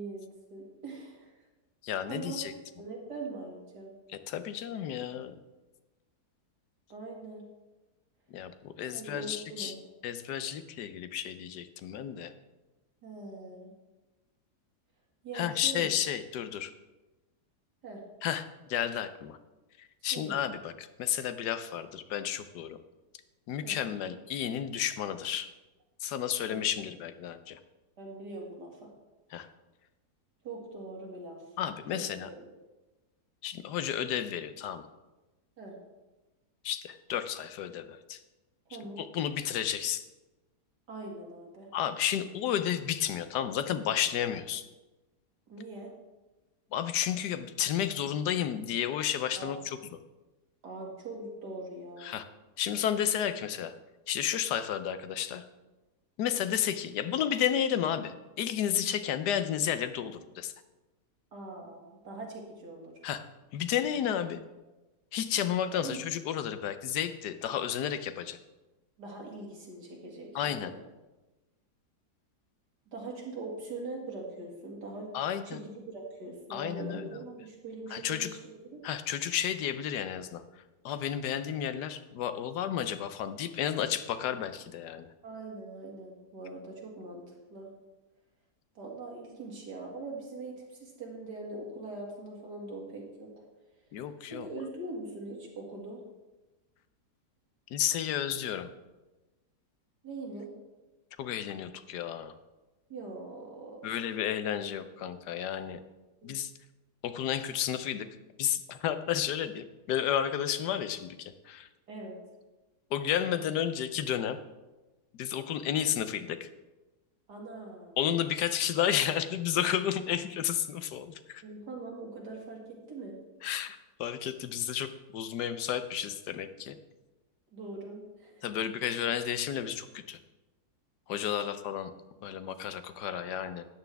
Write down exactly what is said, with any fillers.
Yenisin. Ya ne Tamam. diyecektim? Sana hep ben mi anlatacağım? E tabii canım ya. Aynen. Ya bu Hadi ezbercilik, unuttum. ezbercilikle ilgili bir şey diyecektim ben de. He. Ya Ha şey şöyle. şey dur dur. He. Ha geldi aklıma. Şimdi Hı. abi bak mesela bir laf vardır bence çok doğru. Hı. Mükemmel iyinin düşmanıdır. Sana Evet. söylemişimdir belki daha önce. Ben biliyorum bu lafı. Heh. Çok doğru bir laf. Abi mesela Katılıyorum. şimdi hoca ödev veriyor tamam mı? He. İşte dört sayfa ödev verdi. İşte bu- Tamam. bunu bitireceksin. Aynen abi. Abi şimdi o ödev bitmiyor tamam mı? Zaten başlayamıyorsun. Niye? Abi çünkü ya bitirmek zorundayım diye o işe başlamak çok Abi, zor. abi çok doğru ya. Heh. Şimdi sana deseler ki mesela işte şu sayfalarda arkadaşlar. Mesela dese ki ya bunu bir deneyelim abi. İlginizi çeken beğendiğiniz yerleri doldurun dese. Aa, daha çekici olur. Heh. Bir deneyin abi. Hiç yapmamaktansa Değil mi? çocuk oraları belki zevkli, daha özenerek yapacak. Daha ilgisini çekecek. Aynen. Daha çünkü opsiyonel bırakıyorsun. Daha Aynen. çekici bırakıyorsun. Aynen Yani öyle abi. olmamış böyle bir Ha, şey çocuk deneseydin. ha, çocuk şey diyebilir yani en azından. Aa benim beğendiğim yerler var, o var mı acaba falan deyip en azından açıp bakar belki de yani. Aynen aynen. Bu arada çok mantıklı. Vallahi ilginç ya. Ama bizim eğitim sisteminde yani okul hayatında falan da o pek yok. Yok Peki yok. özlüyor musun hiç okulu? Liseyi özlüyorum. Neyini? Çok eğleniyorduk ya. Yo. Böyle bir eğlence yok kanka yani. Biz okulun en kötü sınıfıydık. Biz hatta şöyle diyeyim. Benim ev arkadaşım var ya şimdiki. Evet. O gelmeden önceki dönem biz okulun en iyi sınıfıydık. Ana. Onun da birkaç kişi daha geldi. Biz okulun en kötü sınıfı olduk. Oha lan o kadar fark etti mi? Fark etti. Biz de çok bozulmaya müsaitmişiz demek ki. Doğru. Tabii böyle birkaç öğrenci değişimiyle biz çok kötü. Hocalarla falan böyle makara kukara yani.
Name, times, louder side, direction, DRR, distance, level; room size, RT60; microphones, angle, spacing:
voice 1, 0.0-1.3 2.1-2.4 2.8-3.9 6.9-7.5 8.9-9.8 13.0-13.7 15.2-16.0 17.8-18.0 20.1-20.4 23.6-23.8 26.0-26.2 26.5-26.6 28.0-28.9 30.4-31.4 31.9-32.4 35.6-35.8 38.7-39.0 40.9-41.7 45.5-45.9 49.4-49.6 50.6-52.1 60.0-60.1 61.3-62.9 65.8-66.0 69.0-70.8 72.9-75.1 75.4-78.9 85.2-87.7 88.7-93.4 94.3-96.0 100.0-100.5 102.9-104.1 106.2-106.4 109.1-109.3 111.9-112.2 117.3-118.0 121.4-123.2 127.5-128.5, right 2 dB, 75° right, -1 dB, 2.7 m, -42 dB
voice 2, 1.8-2.5 4.3-5.4 8.3-9.7 10.0-12.3 15.3-16.7 18.2-18.4 18.7-19.4 19.8-22.8 23.5-25.5 26.0-27.6 29.3-29.5 31.6-32.3 33.4-34.9 36.6-38.2 39.0-40.0 41.7-44.6 46.7-49.8 52.0-52.2 52.6-53.7 54.1-55.4 56.2-60.5 63.0-63.2 63.5-64.4 65.1-68.4 70.3-70.7 75.1-75.6 76.5-77.1 77.9-78.3 78.8-80.4 80.8-85.1 93.9-94.5 97.7-98.7 101.2-102.3 103.8-105.8 106.2-106.5 107.0-108.1 108.4-111.7 112.9-114.4 115.1-116.5 118.0-121.4 123.4-126.8 128.4-130.2 131.1-131.9 132.2-133.6, left 10 dB, 80° left, 10 dB, 1.3 m, -32 dB
12.5 x 9.2 x 3.4 m, 1.1 s
omnidirectional pair, 1.8 m